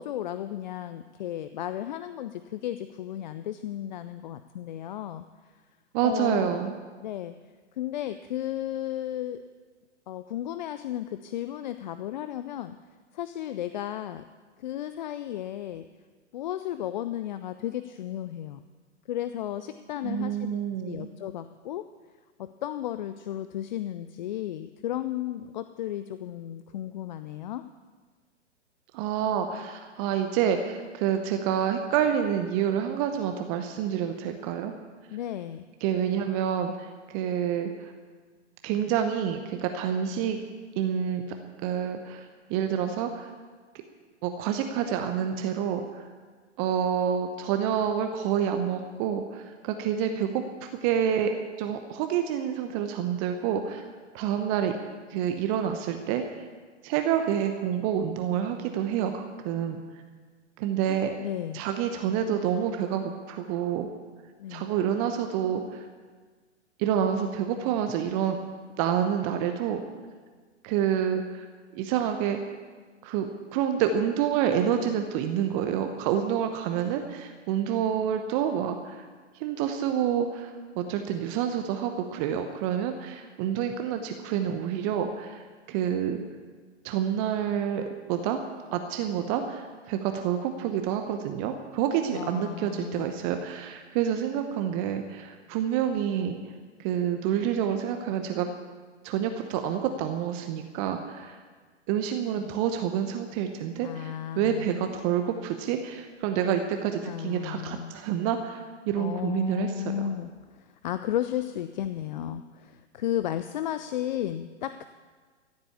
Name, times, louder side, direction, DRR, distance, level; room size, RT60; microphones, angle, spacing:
voice 1, 0.0-5.2 6.0-6.5 7.0-7.3 7.7-9.4 10.1-12.8 13.1-14.2 14.6-15.9 16.3-18.6 19.1-21.8 22.4-27.6 35.1-35.7 60.9-61.6 64.4-64.7 92.1-93.1 102.4-102.6 103.8-104.8 107.0-107.9 109.0-114.9, left 12 dB, 40° left, 12 dB, 0.5 m, -34 dB
voice 2, 5.9-6.7 20.0-21.1 28.9-34.7 35.8-37.9 38.6-40.4 40.8-41.2 41.6-42.2 42.5-43.3 44.2-46.0 46.6-51.3 51.6-53.9 54.1-54.7 55.1-56.2 56.8-59.8 60.6-61.1 61.5-63.9 64.5-65.9 66.8-68.4 68.8-69.8 70.6-71.5 71.7-72.4 73.0-73.3 73.5-79.0 79.4-85.4 85.7-86.2 86.8-88.4 88.7-96.4 96.8-98.5 99.0-101.4 101.9-110.1, right 9 dB, 30° right, 6 dB, 0.9 m, -28 dB
15.0 x 7.9 x 8.5 m, 1.5 s
figure-of-eight pair, 110°, 36 cm